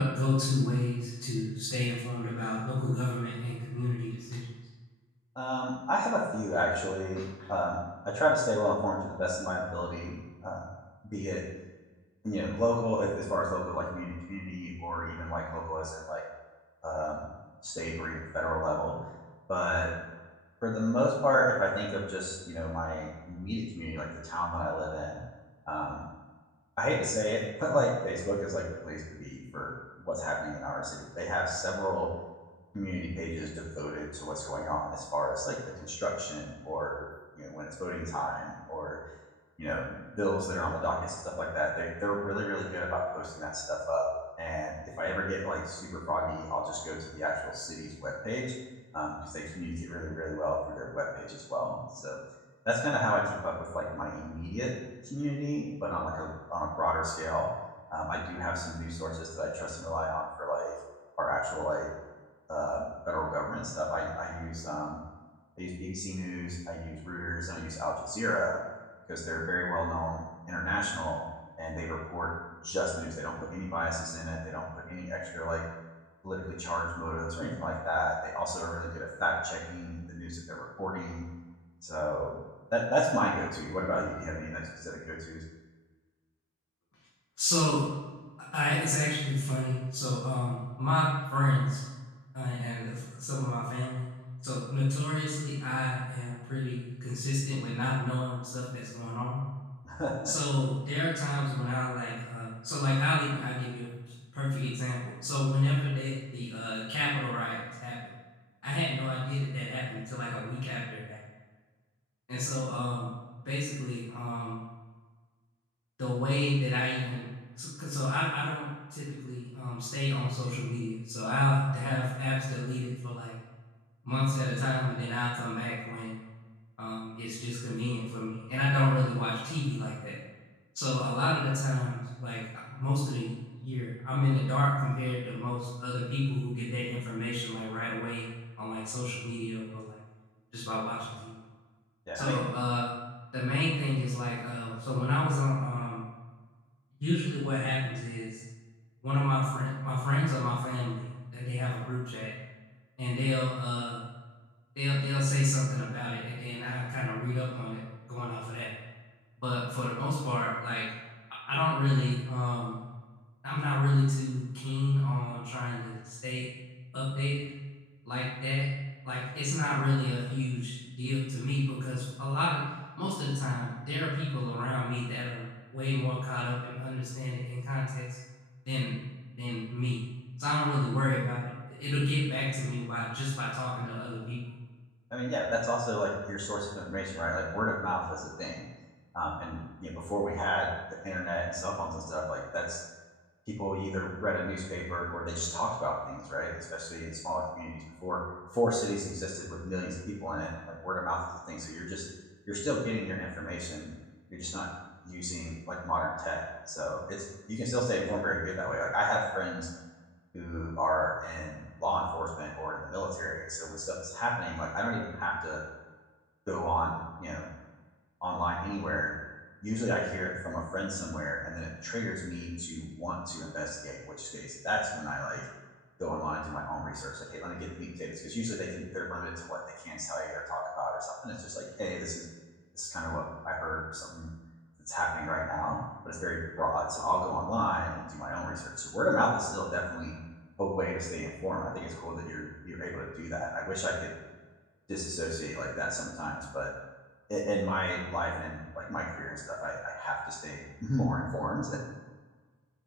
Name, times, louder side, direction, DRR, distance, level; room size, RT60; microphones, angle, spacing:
voice 1, 0.0-4.5 87.4-87.9 88.5-91.8 92.3-94.1 94.4-99.5 100.2-108.0 108.6-111.2 112.3-113.1 113.4-114.6 116.0-117.3 117.6-123.4 124.0-126.2 126.8-130.2 130.7-138.3 138.6-140.0 140.5-141.4 142.1-142.9 143.3-146.0 147.0-148.4 149.0-152.3 153.0-154.0 154.8-157.8 158.1-158.7 159.4-160.9 161.4-162.8 163.4-166.5 166.9-167.5 168.0-168.7 169.0-178.2 178.7-179.0 179.3-180.0 180.4-184.4, left 1 dB, 90° left, -6 dB, 1.3 m, -31 dB
voice 2, 5.4-7.8 8.0-10.7 11.1-11.4 12.2-16.2 16.8-17.3 17.6-19.1 19.5-19.9 20.6-25.2 25.7-26.0 26.8-32.1 32.7-37.1 37.4-39.0 39.6-39.8 40.1-44.1 44.4-48.5 48.9-52.2 52.6-54.7 55.1-57.5 57.9-60.8 61.2-61.9 62.5-65.0 65.6-68.6 69.1-70.2 70.5-71.2 71.6-75.6 76.2-81.2 81.8-82.4 82.7-85.4 99.8-100.3 142.1-142.4 185.1-188.6 189.1-190.7 191.0-192.8 193.5-198.3 198.5-202.1 202.5-203.9 204.3-204.7 205.0-209.7 210.3-215.6 216.5-217.5 218.2-219.2 219.6-225.5 226.0-232.3 232.7-234.3 234.9-240.1 240.6-244.1 244.9-246.7 247.3-251.8, equal, 20° left, -3 dB, 0.8 m, -33 dB
7.8 x 3.2 x 4.0 m, 1.3 s
head